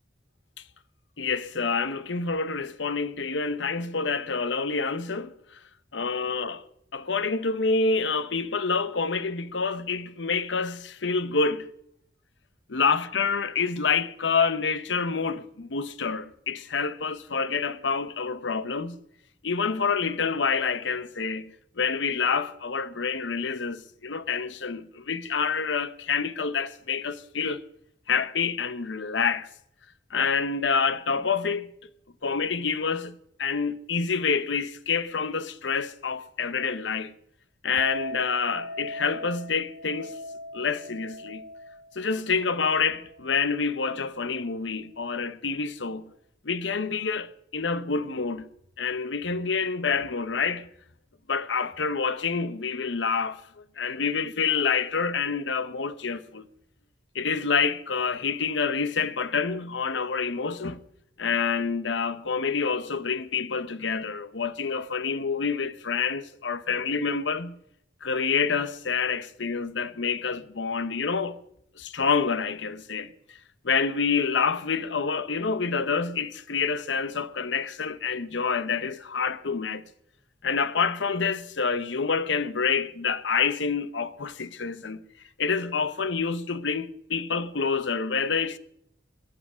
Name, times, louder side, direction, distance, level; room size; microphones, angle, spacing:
voice 1, 1.2-5.6 5.9-6.6 6.9-11.7 12.7-19.0 19.4-27.6 28.1-29.5 30.1-31.7 32.2-37.1 37.6-40.2 40.5-41.4 41.9-46.1 46.4-48.5 48.8-50.7 51.3-56.5 57.1-60.8 61.2-67.6 68.0-71.4 71.8-73.4 73.6-79.8 80.4-85.0 85.4-88.6, left 5 dB, 70° left, 0.9 m, -27 dB
Chink clink, 37.8-44.1, left 1 dB, 55° left, 1.6 m, -40 dB
22.5 x 7.9 x 6.2 m
head